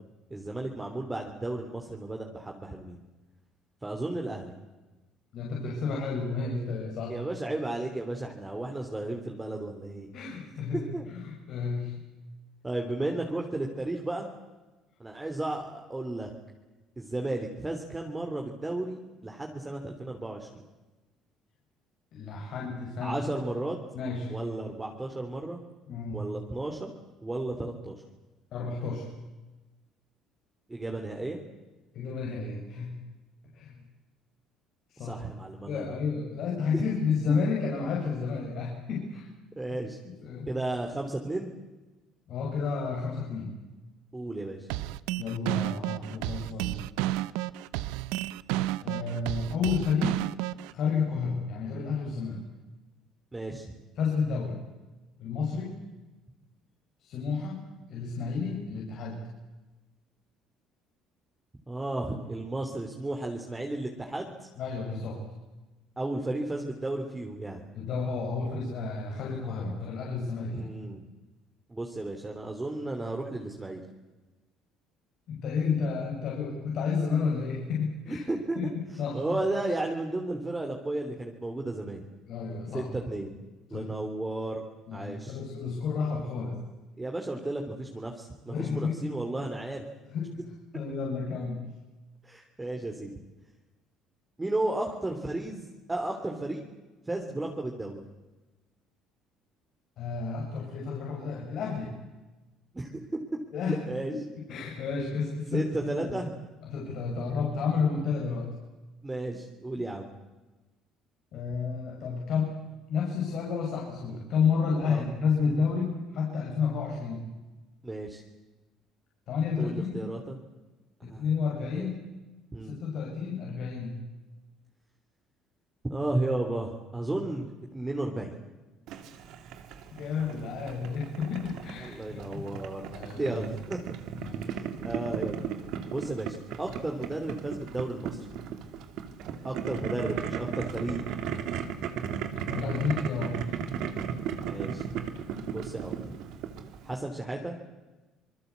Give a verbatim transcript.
الزمالك معمول بعد الدوري المصري ما بدأ بحبة حلوين، فأظن الأهلي. ده انت بتحسبها حلو انت صح؟ يا باشا عيب عليك يا باشا، احنا هو احنا صغيرين في البلد ولا ايه؟ طيب بما انك رحت للتاريخ بقى، انا عايز اقول لك الزمالك فاز كام مرة بالدوري لحد سنة ألفين وأربعة وعشرين؟ لحد سنة عشر مرات ماشي ولا أربعتاشر مرة مم. ولا اتناشر ولا تلتاشر؟ أربعتاشر. إجابة نهائية؟ إجابة نهائية. صح, صح يا معلم. لا لا انت حسيت بالزمالك، انا معاك في الزمالك يعني. ماشي كده خمسة اتنين؟ اه كده خمسة اتنين. قول يا باشا. يلا أول فريق خارج القاهرة يعني غير الأهلي والزمالك ماشي فاز بالدوري: المصري، سموحة، الإسماعيلي، الاتحاد. آه المصري، سموحة، الإسماعيلي، الاتحاد. أيوه بالظبط. أول فريق فاز بالدوري فيهم يعني. بالدوري اه أول فريق خارج القاهرة غير الأهلي والزمالك. بص يا باشا أنا أظن أنا هروح للإسماعيلي. انت ايه انت انت كنت عايز زمان ولا ايه؟ صح هو ده يعني من ضمن الفرق الاقويه اللي كانت موجوده زمان. ايوه صح. ستة اتنين. الله ينور. عايش. السكور راح خالص يا باشا، قلت لك مفيش منافسه، مفيش منافسين والله انا عارف. طب يلا كمل. ماشي يا سيدي. مين هو اكتر فريز اكتر فريق فاز بلقب الدوري؟ اكتر فريق فاز بلقب الدوري الاهلي. ماشي ماشي. ستة تلاتة. قربت عمل المنتدى دلوقتي. ماشي قول يا عم. آه، طب كم نفس السؤال ده بس تحت الصوره، كم مرة الأهلي فاز بالدوري حتى ألفين وأربعة وعشرين؟ ماشي. تمانية وتلاتين. قول اختياراتك. اتنين وأربعين، ستة وتلاتين، أربعين. اه يابا أظن اتنين وأربعين. جامد الأهلي. الله ينور. يلا. اه يلا. بص يا باشا، أكتر مدرب فاز بالدوري المصري. أكتر مدرب مش أكتر فريق. ماشي. بص يا عمر. حسن شحاتة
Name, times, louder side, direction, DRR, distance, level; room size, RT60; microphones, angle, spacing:
voice 1, 0.3-3.0 3.8-4.5 7.1-10.1 10.9-11.0 12.6-14.3 15.0-16.3 17.0-20.6 23.0-23.8 24.3-25.6 26.1-26.9 27.2-28.0 30.7-31.4 35.0-36.0 36.6-36.8 37.3-37.4 39.6-40.0 40.5-41.5 44.1-44.7 53.3-53.7 61.7-64.5 66.0-67.6 70.5-71.0 71.7-73.8 78.1-78.7 79.1-82.0 82.7-83.4 83.7-84.6 84.9-85.4 87.0-89.8 92.2-93.1 94.4-96.6 97.1-98.0 102.7-102.9 103.7-104.1 105.5-106.3 109.0-110.1 114.8-115.0 117.8-118.2 119.6-120.4 121.0-121.3 121.7-121.9 122.5-122.8 125.8-128.4 131.8-132.9 133.1-134.0 134.4-135.4 135.9-138.4 139.4-141.0 144.5-144.8 145.5-146.1 146.8-147.5, right 2 dB, 15° right, 1 dB, 3.2 m, -34 dB
voice 2, 5.3-7.2 10.1-12.0 22.1-23.2 23.9-24.4 25.9-26.2 28.5-29.1 31.9-33.0 33.5-33.8 34.9-35.2 35.6-39.3 40.0-40.5 42.3-43.5 45.2-46.8 48.8-50.2 50.7-52.4 54.0-54.6 55.2-55.8 57.0-57.6 57.9-59.2 64.6-65.2 67.7-70.7 75.3-78.3 78.5-78.7 79.0-79.4 82.3-82.9 83.7-83.9 84.9-86.6 88.5-89.1 90.1-90.4 90.7-91.7 100.0-101.9 103.5-103.8 104.1-104.2 104.5-105.7 106.0-106.2 106.6-108.5 111.3-112.5 112.9-117.2 119.3-120.0 121.0-122.0 122.6-124.0 129.9-132.6 132.9-133.6 134.1-134.5 139.7-139.8 142.5-143.4 145.3-145.6, left 5 dB, 60° left, -2 dB, 6.2 m, -31 dB
sound 1, 44.7-50.7, right 16 dB, 90° right, 0.8 m, -31 dB
Boiling, 128.9-147.0, right 8 dB, 70° right, 2.7 m, -36 dB
26.5 x 21.0 x 8.3 m, 1.1 s
cardioid pair, 105°, 0 cm